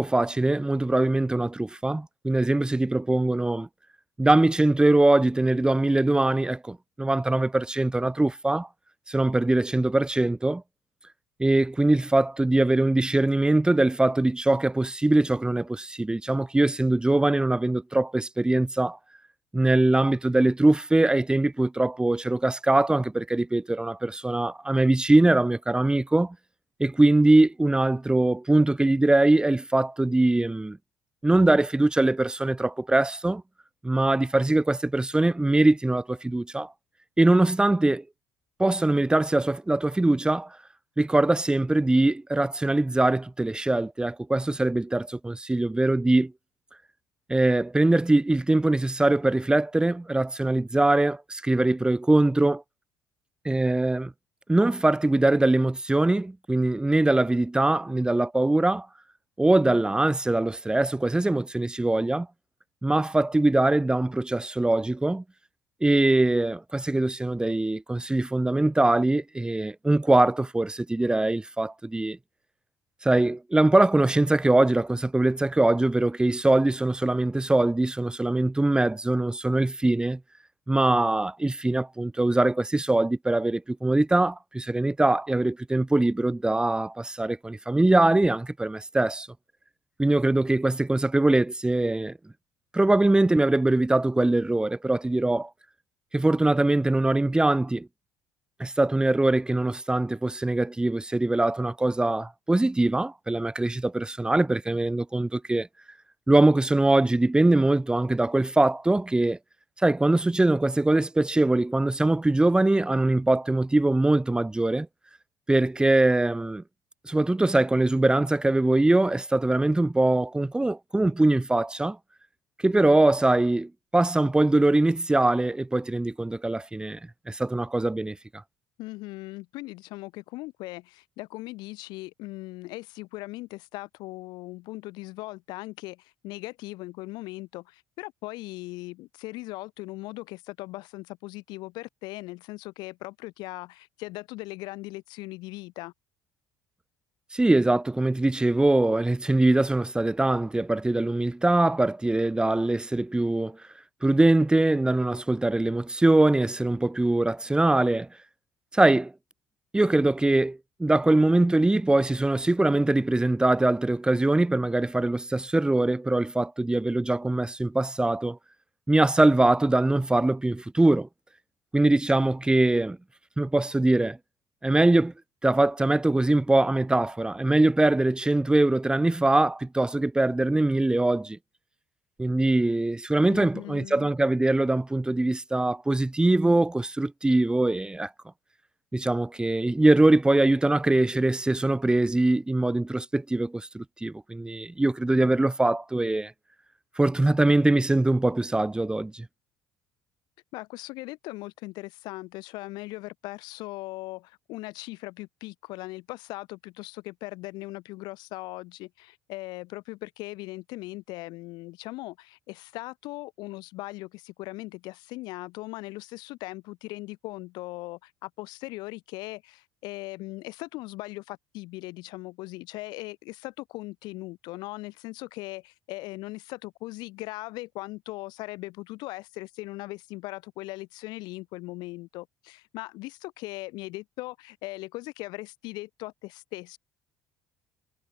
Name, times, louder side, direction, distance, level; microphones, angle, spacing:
voice 1, 0.0-3.7 4.2-8.7 9.1-10.6 11.4-19.0 19.5-26.4 26.8-30.8 31.2-33.4 33.8-36.7 37.2-38.0 38.6-40.6 41.0-46.3 47.3-52.6 53.4-54.1 54.5-58.9 59.4-62.3 62.8-65.2 65.8-72.2 73.0-80.2 80.7-89.3 90.0-92.2 92.7-95.5 96.1-97.9 98.6-105.7 106.3-109.4 109.8-114.9 115.5-116.6 117.1-122.0 122.6-127.0 127.3-128.2 147.3-153.6 154.0-158.1 158.7-159.1 159.7-168.4 168.9-171.1 171.7-173.0 173.4-174.2 174.6-175.1 175.4-181.4 182.2-188.1 188.9-196.3 197.0-199.3, right 2 dB, 10° right, 1.2 m, -22 dB
voice 2, 128.8-145.9 183.3-184.1 200.5-236.8, left 20 dB, 75° left, 3.2 m, -39 dB
supercardioid pair, 75°, 7 cm